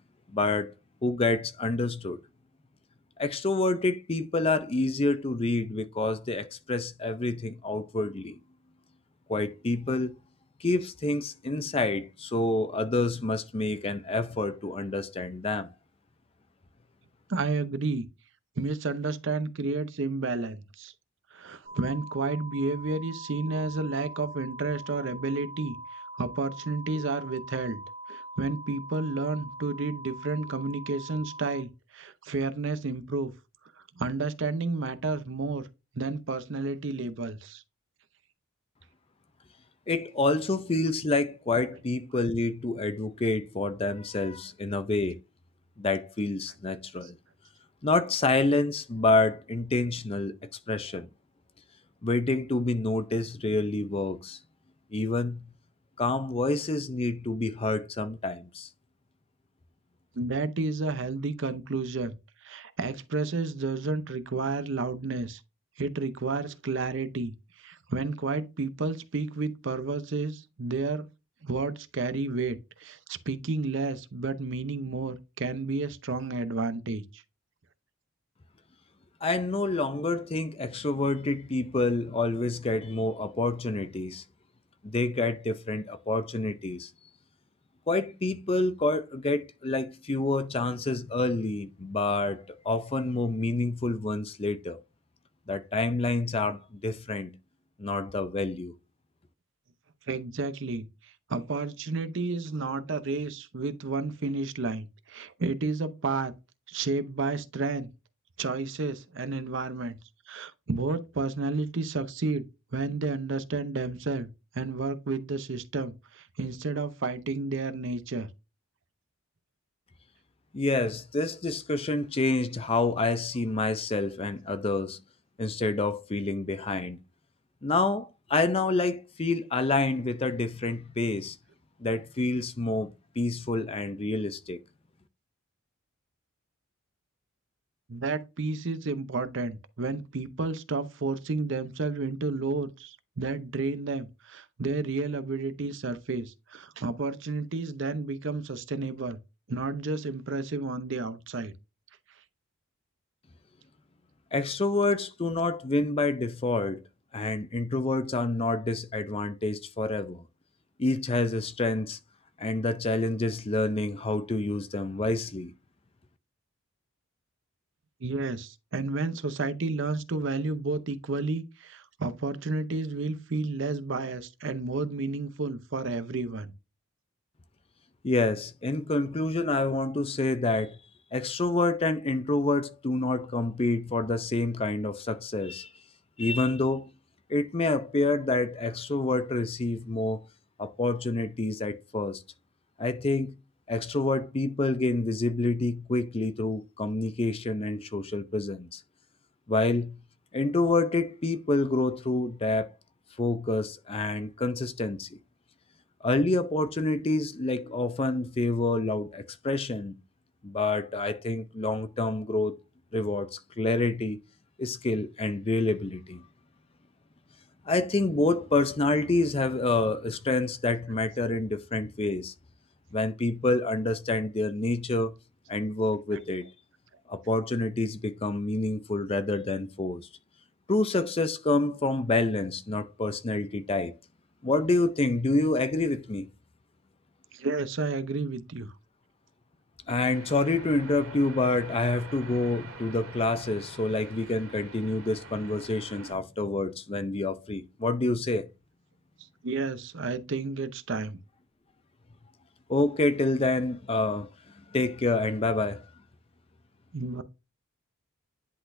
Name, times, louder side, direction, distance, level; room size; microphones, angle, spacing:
voice 1, 0.3-0.7 1.0-2.2 3.2-8.4 9.3-10.1 10.6-15.7 39.9-45.2 45.8-47.2 47.8-51.1 52.0-54.4 54.9-55.5 56.0-58.7 79.2-84.2 84.8-86.9 87.9-94.8 95.5-97.3 97.8-98.7 120.5-125.0 125.4-127.0 127.6-131.4 131.8-134.6 154.3-156.8 157.1-160.2 160.8-162.0 162.4-165.5 178.0-180.8 181.1-185.7 186.2-186.9 187.3-190.2 190.6-192.2 192.8-193.4 193.7-198.8 199.5-200.0 200.3-202.7 203.2-205.2 206.0-209.9 210.4-212.6 212.9-214.2 214.6-216.2 217.7-222.3 222.9-225.1 225.5-226.5 227.1-230.1 230.7-233.9 234.4-236.3 239.9-248.5 252.7-254.3 254.7-255.8, left 2 dB, 25° left, 0.5 m, -28 dB
voice 2, 17.3-18.0 18.6-20.9 21.3-27.8 28.1-33.3 34.0-35.6 35.9-37.6 60.2-62.2 62.4-65.4 65.8-67.3 67.6-71.1 71.4-77.2 100.1-100.9 101.3-106.3 106.7-107.9 108.4-110.0 110.3-112.5 112.7-114.3 114.5-118.3 137.9-149.2 149.5-151.5 168.0-176.5 226.1-226.2 237.3-238.7 249.4-251.2 256.9-257.2, right 3 dB, 60° right, 0.7 m, -31 dB
sound 1, 21.6-31.6, right 1 dB, 35° right, 1.7 m, -42 dB
sound 2, 239.9-246.1, right 3 dB, 75° right, 2.3 m, -46 dB
10.5 x 4.0 x 2.6 m
head